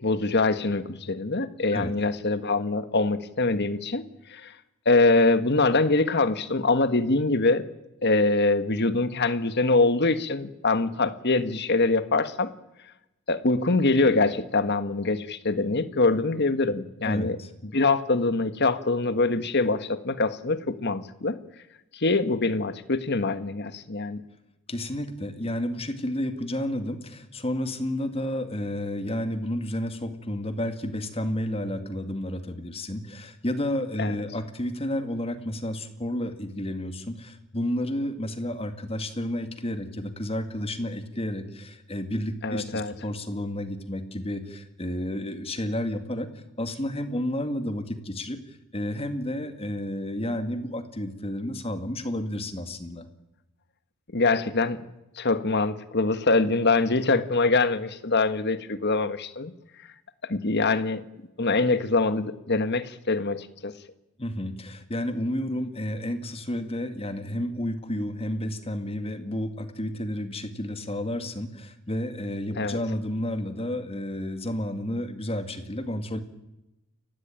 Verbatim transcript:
bozacağı için uyku düzenimi, eee, yani Evet. ilaçlara bağımlı olmak istemediğim için, eee, bunlardan geri kalmıştım ama dediğin gibi, eee, vücudun kendi düzeni olduğu için ben bu takviye edici şeyleri yaparsam, eee, uykum geliyor gerçekten. Ben bunu geçmişte deneyip gördüm diyebilirim. Yani Evet. bir haftalığına, iki haftalığına böyle bir şey başlatmak aslında çok mantıklı ki bu benim artık rutinim hâline gelsin yani. Kesinlikle. Yani bu şekilde yapacağın adım sonrasında da, eee, yani bunu düzene soktuğunda belki beslenmeyle alakalı adımlar atabilirsin ya da, eee, Evet. aktiviteler olarak mesela sporla ilgileniyorsun. Bunları mesela arkadaşlarına ekleyerek ya da kız arkadaşına ekleyerek, eee, birlikte, Evet, işte, evet. spor salonuna gitmek gibi, eee, şeyler yaparak aslında hem onlarla da vakit geçirip, eee, hem de, eee, yani bu aktivitelerini sağlamış olabilirsin aslında. Gerçekten çok mantıklı bu söylediğin. Daha önce hiç aklıma gelmemişti. Daha önce de hiç uygulamamıştım. Yani bunu en yakın zamanda d denemek isterim açıkçası. Hı hı. Yani umuyorum, eee, en kısa sürede, yani, hem uykuyu hem beslenmeyi ve bu aktiviteleri bir şekilde sağlarsın ve, eee, yapacağın Evet. adımlarla da, eee, zamanını güzel bir şekilde kontrol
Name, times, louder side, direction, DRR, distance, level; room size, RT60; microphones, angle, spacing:
voice 1, 0.0-4.0 4.3-4.5 4.8-7.6 8.0-12.5 13.3-17.4 17.7-21.4 21.9-24.2 34.0-34.1 42.4-42.9 54.1-54.8 55.2-59.5 60.2-61.0 61.4-63.7 72.6-72.8, left 3 dB, 50° left, 12 dB, 1.4 m, -24 dB
voice 2, 17.0-17.5 24.7-53.1 64.2-76.2, left 1 dB, 25° left, 9 dB, 2.1 m, -31 dB
29.5 x 16.0 x 9.1 m, 0.93 s
head